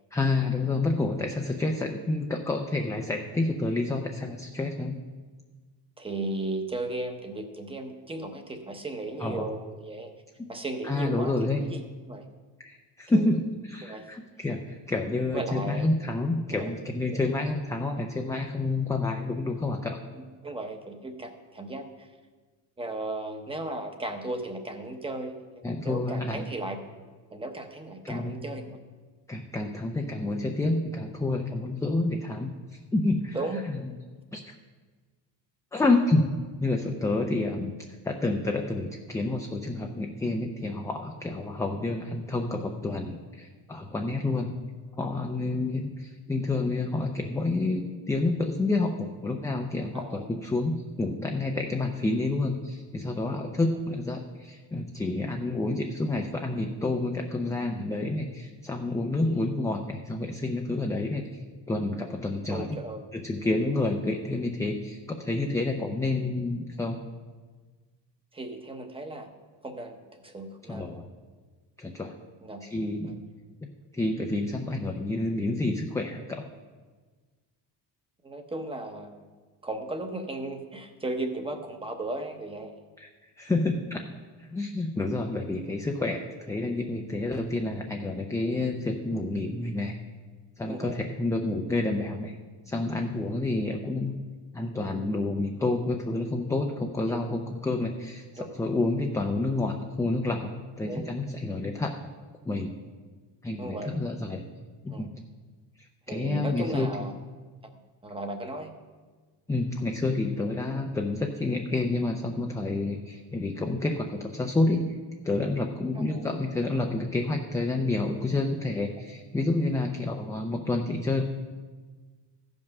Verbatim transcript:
À, đúng rồi, mất ngủ tại sao stress lại ừm, cậu cậu có thể là giải thích cho tớ lý do tại sao lại stress không? Thì chơi game thì việc những game chiến thuật ấy thì phải suy nghĩ Ờ. nhiều vậy, mà suy nghĩ À, nhiều đúng quá rồi thì đấy. bị gì vậy, kiểu như vậy. Kiểu kiểu như Với chơi mãi lại không thắng, kiểu ờ, kiểu như chơi ừm. mãi không thắng hoặc là chơi mãi không qua bài, đúng đúng không hả cậu? Ừm, đúng vậy, kiểu như, cảm cảm giác, ờ, nếu mà càng thua thì lại càng muốn chơi, nhưng mà Càng nếu thua càng à, thắng thì lại mà nếu càng thắng lại càng càng muốn chơi nữa. càng càng thắng thì càng muốn chơi tiếp, càng thua thì càng muốn gỡ để thắng. Đúng. Như ở chỗ tớ thì, ờm, đã từng tớ đã từng chứng kiến một số trường hợp nghiện game ấy, thì họ, kiểu, hầu như là ăn thông cả một tuần ở quán net luôn. Họ nên nên bình thường thì họ, kiểu, mỗi tiếng tớ không biết họ ngủ lúc nào, kiểu, họ còn Ờ. gục xuống ngủ tại ngay tại cái bàn phím đấy luôn. Thì sau đó lại thức lại dậy, ờ, chỉ ăn uống chỉ suốt ngày chỉ có ăn mì tôm với cả cơm rang ở đấy này, xong uống nước uống Ừm. nước ngọt này, xong vệ sinh các thứ ở đấy này, tuần cả một tuần Ôi trời. trời ơi! Tớ chứng kiến những người nghiện game như thế, cậu thấy như thế là có nên không? Thì theo mình thấy là không nên, thực sự không Ờ, nên. chuẩn, chuẩn. Ngầm Thì ừm. thì bởi vì sao? Có ảnh hưởng như đến gì sức khỏe hả cậu? Nói chung là cũng có lúc ăn chơi game nhiều quá cũng bỏ bữa ấy, kiểu vậy. Đúng rồi, bởi vì cái sức khỏe thấy là những như thế đầu tiên là ảnh hưởng đến cái việc ngủ nghỉ của mình này, xong Đúng cơ thể vậy. không được ngủ ngơi đảm bảo này, xong ăn uống thì cũng an toàn đồ mì tôm các thứ nó không tốt, không có rau, Ừm. không có cơm này, xong Đúng. rồi uống thì toàn uống nước ngọt, không uống nước lọc, thế chắc Đúng. chắn sẽ ảnh hưởng đến thận của mình, ảnh hưởng Đúng đến thận, vậy. dạ dày. Ừm. Ừm. Cái, Thì a, nói ngày chung xưa thì là à, ờ, bạn bạn cứ nói. Ừm, ngày xưa thì tớ đã từng rất chi nghiện game, nhưng mà sau một thời bởi vì cũng kết quả học tập sa sút ấy, thì tớ đã lập cũng Ờ. như cậu ấy, tớ đã lập một cái kế hoạch thời gian biểu vui chơi cụ thể. Ví dụ như là, kiểu, ờ, một tuần chỉ chơi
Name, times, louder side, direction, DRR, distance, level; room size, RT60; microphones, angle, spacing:
voice 1, 0.1-5.0 9.2-9.5 10.8-11.6 12.6-20.0 25.6-26.5 28.0-28.3 29.3-33.4 33.7-33.8 34.3-34.4 35.7-36.3 36.6-37.7 38.0-44.6 45.0-62.8 63.1-67.0 70.7-71.1 71.8-72.1 72.6-73.2 73.9-76.5 83.0-83.1 83.4-84.0 84.5-90.0 90.6-92.4 92.7-94.1 94.5-100.5 100.8-101.9 102.5-102.7 103.4-104.4 104.8-105.1 106.1-106.9 109.5-114.9 115.2-121.2, left 2 dB, 10° left, 2 dB, 0.4 m, -29 dB
voice 2, 6.0-10.1 10.5-11.3 11.6-12.3 13.1-13.3 13.8-14.0 15.3-15.9 16.5-16.7 17.1-17.2 20.1-22.1 22.8-25.3 25.8-26.8 27.3-28.8 33.3-33.6 49.9-50.3 59.2-59.5 62.5-63.0 68.3-69.3 69.6-70.9 72.4-72.7 73.0-73.2 78.2-79.3 79.6-82.8 90.6-91.0 92.2-92.3 97.2-97.4 98.4-98.5 100.9-101.1 103.6-104.0 104.9-105.1 106.1-107.1 108.0-108.7 116.0-116.4, right 2 dB, 10° right, 6 dB, 0.8 m, -36 dB
14.5 x 5.4 x 5.9 m, 1.4 s
cardioid pair, 155°, 44 cm